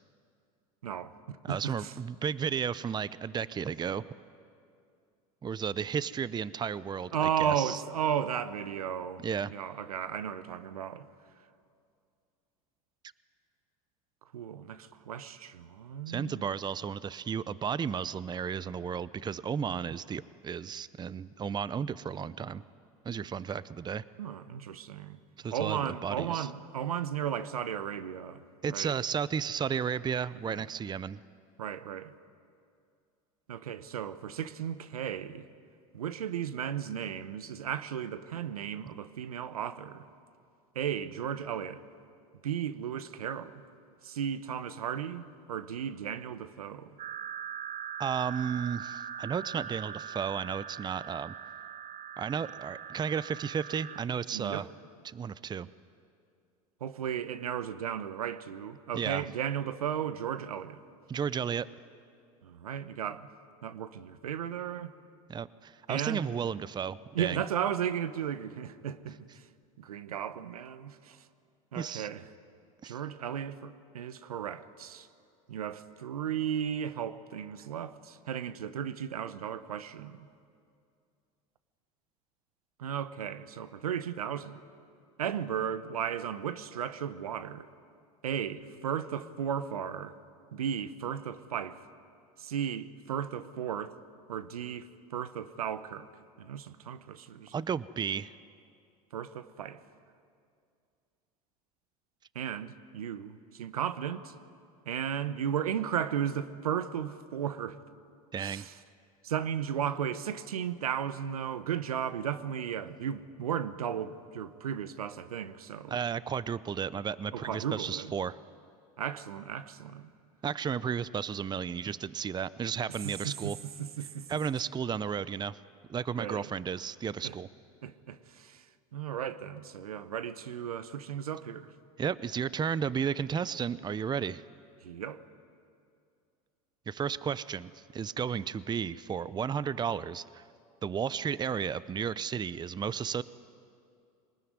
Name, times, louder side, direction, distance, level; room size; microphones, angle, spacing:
voice 1, 0.8-1.9 7.1-11.1 14.3-16.5 24.2-25.2 25.5-28.4 28.7-29.0 30.5-30.7 31.6-32.1 33.5-35.5 35.9-40.0 40.7-41.8 42.4-43.6 44.0-47.0 54.3-54.7 56.8-60.8 62.4-63.3 63.6-64.9 65.9-66.4 67.1-69.5 69.8-71.2 71.7-72.3 72.8-75.1 75.5-80.3 82.8-84.6 85.2-87.7 88.2-90.1 90.5-91.8 92.4-93.9 94.3-96.1 96.4-97.5 99.1-99.8 102.3-104.3 104.9-107.8 108.4-108.8 109.2-116.0 117.3-118.1 119.0-120.1 122.9-124.3 126.2-126.5 127.2-127.4 127.8-128.7 128.9-131.7 134.8-135.2, right 9 dB, 85° right, 0.9 m, -35 dB
voice 2, 1.4-4.0 5.4-7.8 9.2-9.5 16.1-22.6 23.1-24.0 25.4-26.5 28.6-31.2 48.0-51.3 52.2-54.7 55.0-55.7 58.9-59.2 61.1-61.7 65.3-67.4 71.8-72.1 72.8-73.0 97.5-98.3 108.3-108.7 115.9-118.4 120.4-123.6 124.3-125.6 125.9-127.5 132.0-134.4 136.9-140.4 140.8-143.2, right 7 dB, 25° right, 0.6 m, -33 dB
sound 1, 47.0-54.0, right 8 dB, 40° right, 1.0 m, -41 dB
23.5 x 19.5 x 9.6 m
hypercardioid pair, 80°, 18 cm